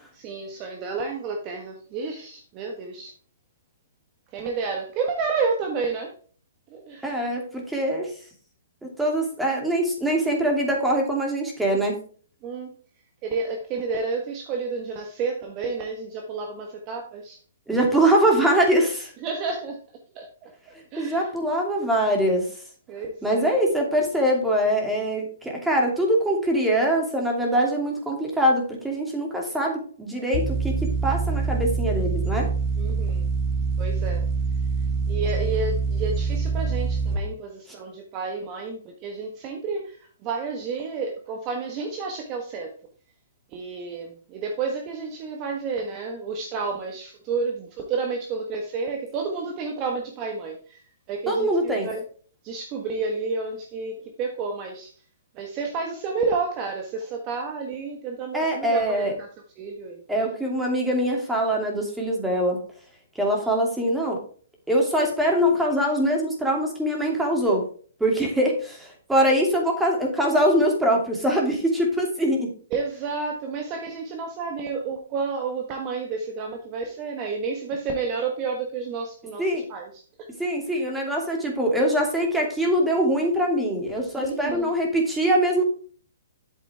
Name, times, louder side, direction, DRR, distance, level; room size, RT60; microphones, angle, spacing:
voice 1, 0.2-3.1 4.3-6.1 6.7-7.3 12.4-12.7 13.2-17.4 19.2-19.8 20.1-21.3 22.9-23.5 32.8-33.3 33.8-34.3 35.1-42.7 43.5-50.8 51.1-52.0 52.4-54.9 55.3-59.3 59.6-60.0 72.7-80.3 84.2-84.7, right 4 dB, 30° right, 2 dB, 1.4 m, -30 dB
voice 2, 7.0-8.1 8.8-12.0 17.7-19.1 21.0-22.5 23.2-32.5 51.3-51.9 58.3-59.2 60.1-62.6 63.2-64.2 64.7-67.6 68.0-72.5 79.4-79.6 80.4-85.6, right 1 dB, 5° right, 0 dB, 2.6 m, -23 dB
sound 1, 30.3-37.2, right 5 dB, 30° left, 1.7 m, -25 dB
8.5 x 7.4 x 3.5 m, 0.43 s
hypercardioid pair, 140°, 0 cm